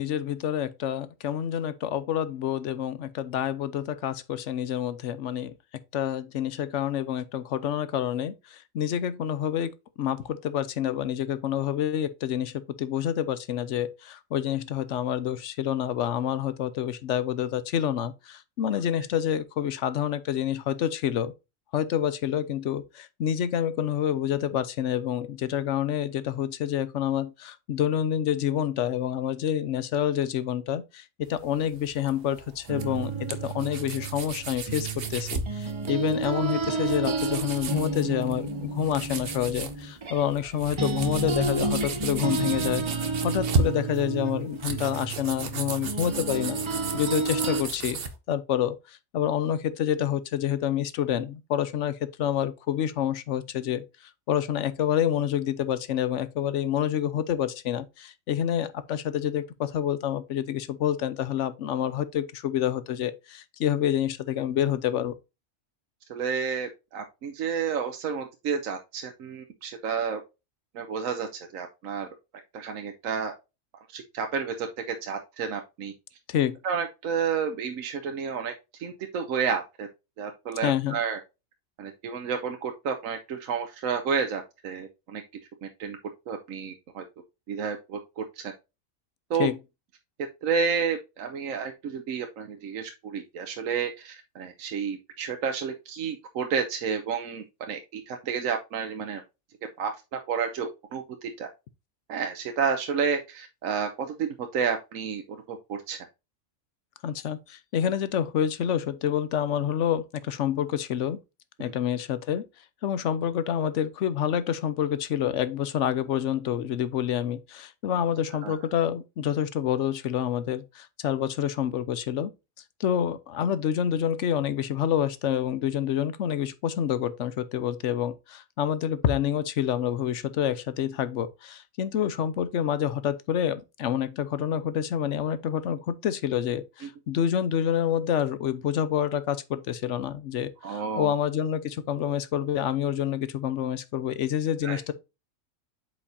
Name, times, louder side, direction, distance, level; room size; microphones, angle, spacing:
voice 1, 0.0-5.6 5.9-21.3 21.7-42.9 43.2-48.0 48.3-53.8 54.3-65.1 76.3-76.6 80.6-81.0 89.4-89.6 107.0-111.2 111.6-112.4 112.8-122.3 122.8-144.9, left 10 dB, 65° left, 1.0 m, -28 dB
sound 1, 31.3-48.2, right 4 dB, 50° right, 1.0 m, -35 dB
sound 2, 32.7-40.5 40.8-47.6, right 3 dB, 30° right, 0.5 m, -31 dB
voice 2, 66.1-70.2 70.7-72.1 72.5-73.3 73.9-75.9 76.6-78.5 78.8-79.9 80.2-81.2 81.8-85.2 85.6-86.0 86.3-87.0 87.5-88.5 89.3-89.5 90.4-99.2 99.8-101.5 102.1-106.0 111.6-111.7 118.4-118.5 136.8-136.9 140.6-141.1 144.6-144.8, right 6 dB, 75° right, 1.2 m, -31 dB
8.4 x 5.0 x 2.6 m
omnidirectional pair, 1.4 m